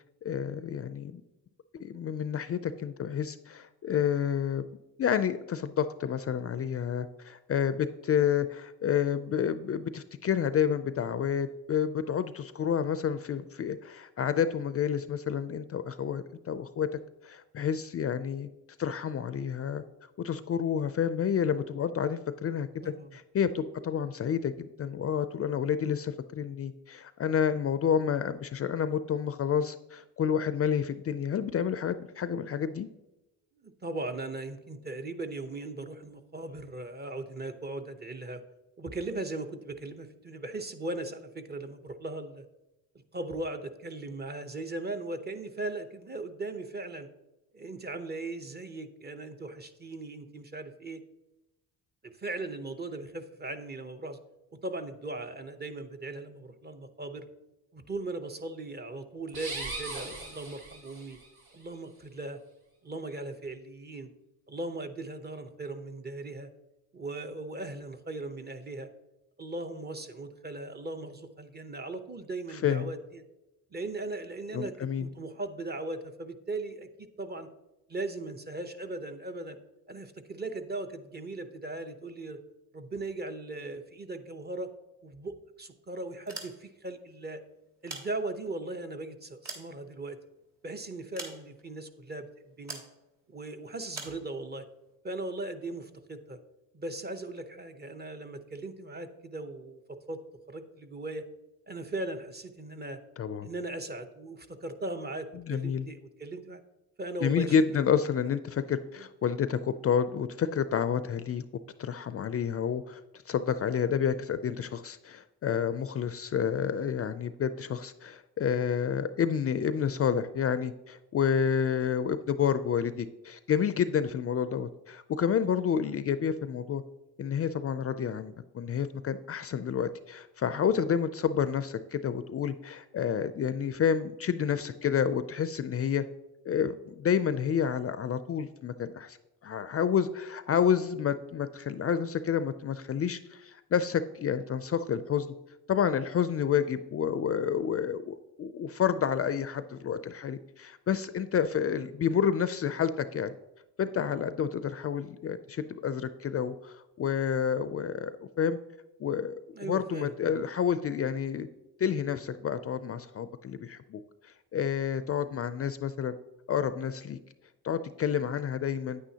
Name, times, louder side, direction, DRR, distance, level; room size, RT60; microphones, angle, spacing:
voice 1, 0.2-1.2 1.7-4.7 5.0-16.9 17.2-18.5 18.8-19.8 20.2-32.9 72.6-72.9 74.5-75.1 103.2-103.5 105.4-105.9 107.2-111.4 111.8-126.8 127.2-136.0 136.5-139.2 139.4-145.3 145.7-153.3 153.8-158.1 158.4-158.6 159.0-161.5 161.8-166.2 166.5-167.2 167.6-169.0, left 8 dB, 40° left, 12 dB, 0.4 m, -29 dB
voice 2, 22.8-23.2 33.6-38.4 38.8-42.4 43.1-47.1 47.5-51.0 52.0-54.2 54.6-57.3 57.7-61.2 61.5-62.4 62.8-64.1 64.5-66.5 66.9-68.9 69.4-73.2 73.7-77.5 77.9-79.6 79.9-82.4 82.7-84.7 85.0-87.4 87.8-90.2 90.6-92.8 93.3-94.6 95.0-96.4 96.7-100.2 100.5-101.3 101.7-103.0 103.4-106.6 107.0-107.5 109.0-109.1 159.5-160.4, right 2 dB, 25° right, 7 dB, 0.8 m, -38 dB
sound 1, 59.3-61.3, right 2 dB, 85° right, 2.1 m, -39 dB
sound 2, 86.1-87.0 87.6-88.6 89.1-90.4 91.2-91.8 92.7-93.0 93.9-94.2, right 3 dB, 45° right, 2.7 m, -43 dB
9.5 x 8.9 x 2.8 m, 0.99 s
cardioid pair, 100°, 37 cm